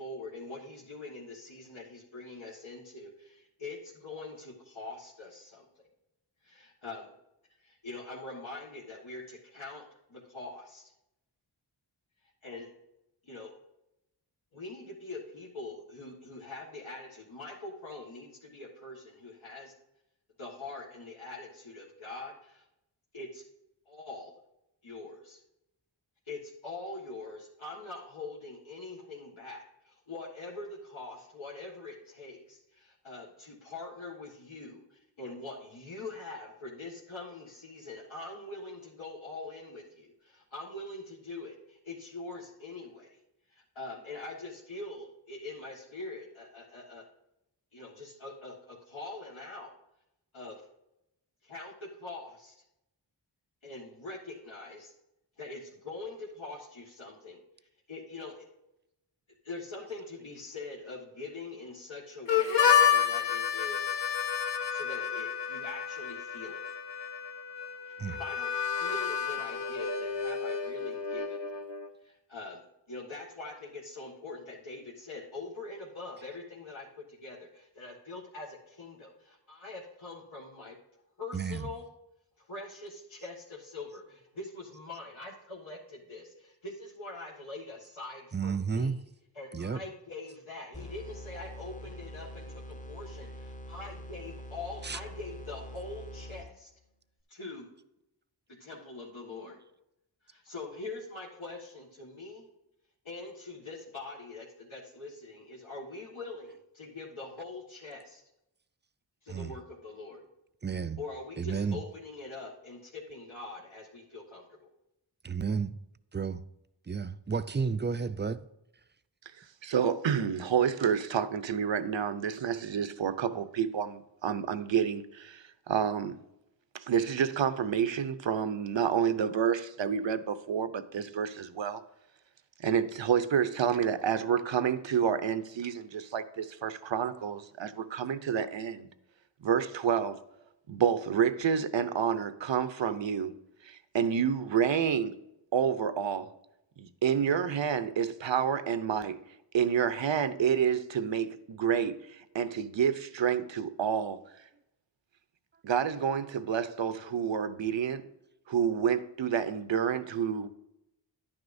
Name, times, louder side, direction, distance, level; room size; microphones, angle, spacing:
voice 1, 0.0-5.7 6.4-7.1 7.6-10.9 12.4-12.7 13.2-13.5 14.5-19.7 20.4-22.7 23.1-23.4 23.9-24.3 24.8-25.4 26.3-43.2 43.5-47.1 47.7-49.7 50.3-50.6 51.4-52.6 53.6-54.9 55.4-57.4 57.9-58.4 59.4-64.0 64.7-66.6 67.8-71.4 72.0-72.6 72.9-80.8 81.2-81.8 82.4-89.0 89.3-96.7 97.3-97.7 98.5-99.6 100.3-102.5 103.1-108.2 109.2-110.2 111.0-114.5, left 3 dB, 85° left, 1.7 m, -43 dB
Harmonica, 62.3-71.9, left 7 dB, 65° left, 0.9 m, -30 dB
voice 2, 81.3-81.7 88.3-89.0 89.5-89.8 94.8-95.0 109.3-109.5 110.6-111.0 111.4-111.8 115.2-115.8 116.1-116.4 116.9-118.4, right 5 dB, 25° right, 0.4 m, -32 dB
sound 1, 90.7-96.8, equal, 15° left, 0.8 m, -44 dB
voice 3, 119.4-126.2 126.7-131.8 132.6-138.9 139.4-140.2 140.7-143.3 143.6-145.2 145.5-146.3 146.8-149.2 149.5-154.2 155.6-158.1 158.5-160.5, right 8 dB, 70° right, 0.7 m, -29 dB
11.0 x 9.6 x 2.6 m
wide cardioid pair, 75°, 47 cm